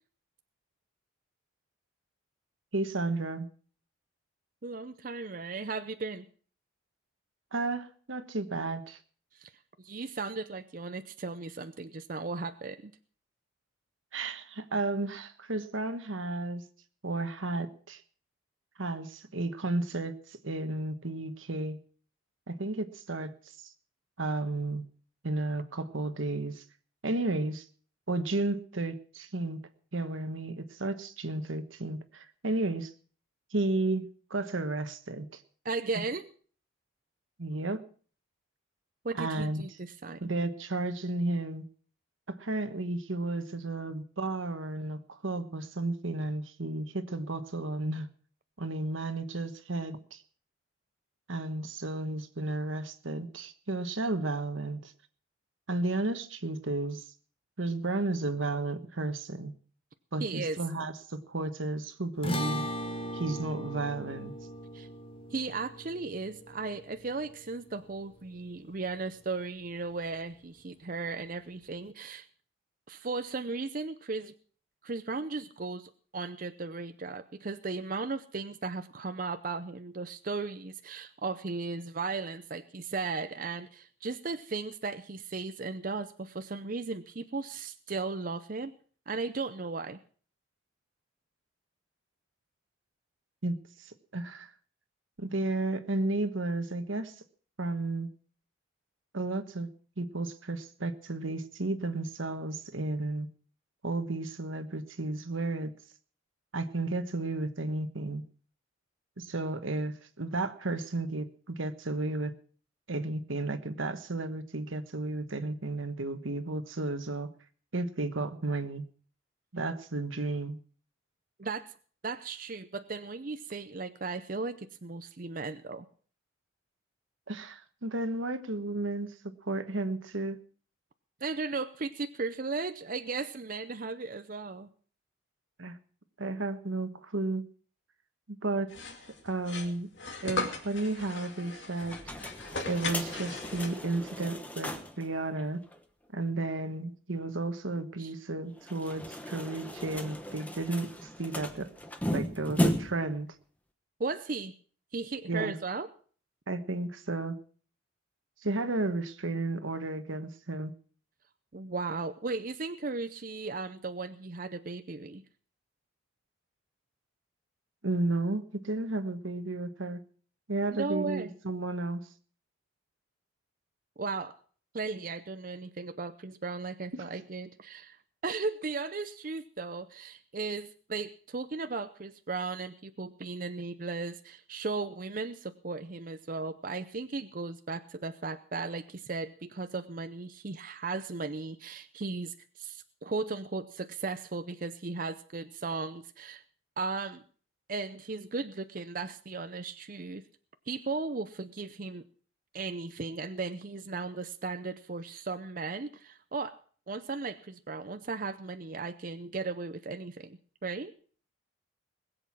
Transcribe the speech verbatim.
Hey Sandra. Long time, right? How have you been? Uh, not too bad. You sounded like you wanted to tell me something just now. What happened? Um, Chris Brown has or had has a concert in the U K. I think it starts um in a couple days. Anyways, or June thirteenth. Yeah, where me. It starts June thirteenth. Anyways, he got arrested. Again? Yep. What did he do And this time? they're charging him. Apparently, he was at a bar or in a club or something, and he hit a bottle on on a manager's head, and so he's been arrested. He was sure violent. And the honest truth is, Chris Brown is a violent person, but he He still is. has supporters who believe he's not violent. He actually is. I, I feel like since the whole Rih Rihanna story, you know, where he hit her and everything, for some reason, Chris Chris Brown just goes under the radar because the amount of things that have come out about him, the stories of his violence, like he said, and just the things that he says and does. But for some reason, people still love him, and I don't know why. It's they're enablers, I guess, from a lot of people's perspective, they see themselves in all these celebrities where it's, I can get away with anything. So if that person get, gets away with anything, like if that celebrity gets away with anything, then they will be able to as well if they got money. That's the dream. That's that's true. But then when you say it like that, I feel like it's mostly men, though. Then why do women support him too? I don't know, pretty privilege. I guess men have it as well. I have no clue. But um, it was funny how they said it was just the incident with Rihanna, and then he was also abusive towards Karrueche, and they didn't see that the, like there was a trend. Was he? He hit her Yeah, as well? I think so. She had a restraining order against him. Wow. Wait, isn't Karuchi um the one he had a baby with? No, he didn't have a baby with her. He had a No baby with way. someone else. Wow. Clearly, I don't know anything about Chris Brown like I thought I did. The honest truth, though, is like talking about Chris Brown and people being enablers, sure, women support him as well. But I think it goes back to the fact that, like you said, because of money, he has money. He's s- quote unquote successful because he has good songs. Um, and he's good looking, that's the honest truth. People will forgive him anything, and then he's now the standard for some men. Oh, once I'm like Chris Brown, once I have money, I can get away with anything, right?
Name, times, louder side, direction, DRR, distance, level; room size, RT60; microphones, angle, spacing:
voice 1, 2.7-3.5 7.5-9.0 14.1-16.6 17.0-18.0 18.8-21.8 22.5-23.3 24.2-24.8 25.2-26.6 27.0-27.6 28.1-29.6 29.9-32.9 33.5-35.4 37.4-37.8 39.2-39.6 40.2-41.6 42.3-48.1 48.6-50.2 51.3-54.9 55.7-57.0 57.6-59.5 60.1-62.7 63.1-64.3 93.4-94.5 95.2-97.1 97.6-98.1 99.1-99.7 100.0-103.3 103.8-105.7 106.5-108.2 109.2-112.3 112.9-117.3 117.7-118.8 119.5-120.6 127.3-129.1 129.4-130.4 135.6-135.7 136.2-137.4 138.3-138.7 139.2-139.9 140.2-142.0 142.7-145.6 146.1-150.9 151.2-151.7 152.1-153.3 155.3-155.5 156.5-157.4 158.4-160.7 167.8-170.0 170.5-172.0, right 2 dB, 85° right, 9 dB, 1.3 m, -33 dB
voice 2, 4.6-6.2 9.3-9.5 9.8-12.9 35.6-36.3 39.0-40.3 60.2-60.6 64.7-64.9 65.3-72.3 72.9-74.3 74.8-88.7 89.1-90.0 121.4-121.7 122.0-125.9 131.2-134.7 148.0-148.1 154.0-154.5 154.9-155.9 161.5-165.2 170.8-171.3 174.0-174.3 174.7-196.4 196.8-197.2 197.7-200.2 200.7-202.0 202.5-206.6 206.9-210.9, right 3 dB, 45° right, 10 dB, 0.6 m, -36 dB
sound 1, 62.2-68.7, equal, 30° left, 1.1 m, -39 dB
sound 2, 138.7-144.1, left 3 dB, 70° left, 2.4 m, -38 dB
sound 3, 141.8-145.1 145.4-145.5 145.7-145.8 148.6-153.1, equal, 10° left, 1.1 m, -35 dB
20.5 x 7.9 x 6.1 m, 0.44 s
head